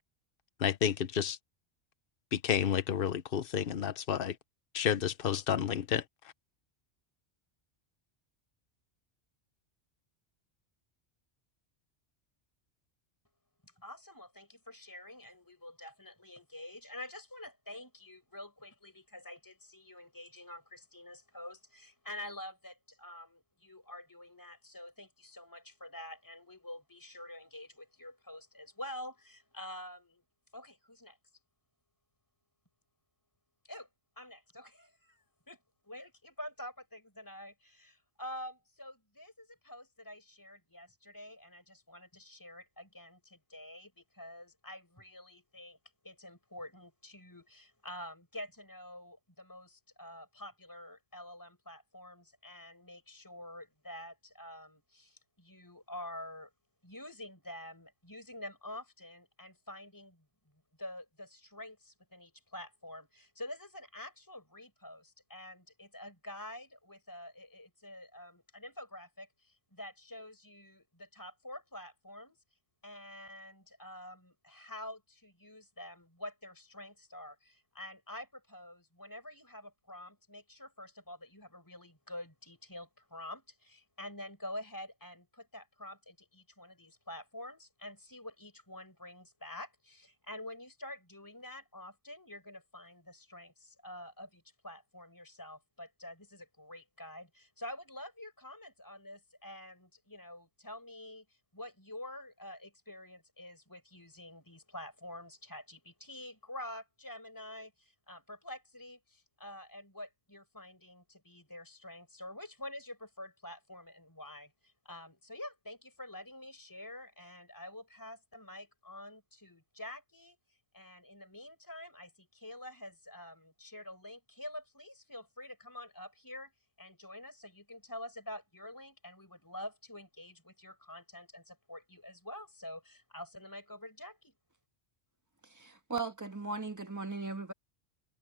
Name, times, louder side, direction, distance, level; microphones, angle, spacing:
voice 1, 0.6-1.4 2.3-4.3 4.7-6.0, left 8 dB, 55° left, 1.0 m, -30 dB
voice 2, 13.8-30.2 30.5-31.2 33.6-33.9 34.2-35.6 35.9-45.8 46.0-56.5 56.8-60.2 60.8-72.4 72.8-120.4 120.7-126.5 126.8-134.3, left 1 dB, 15° left, 5.5 m, -47 dB
voice 3, 135.5-137.5, right 4 dB, 15° right, 1.6 m, -38 dB
omnidirectional pair, 1.1 m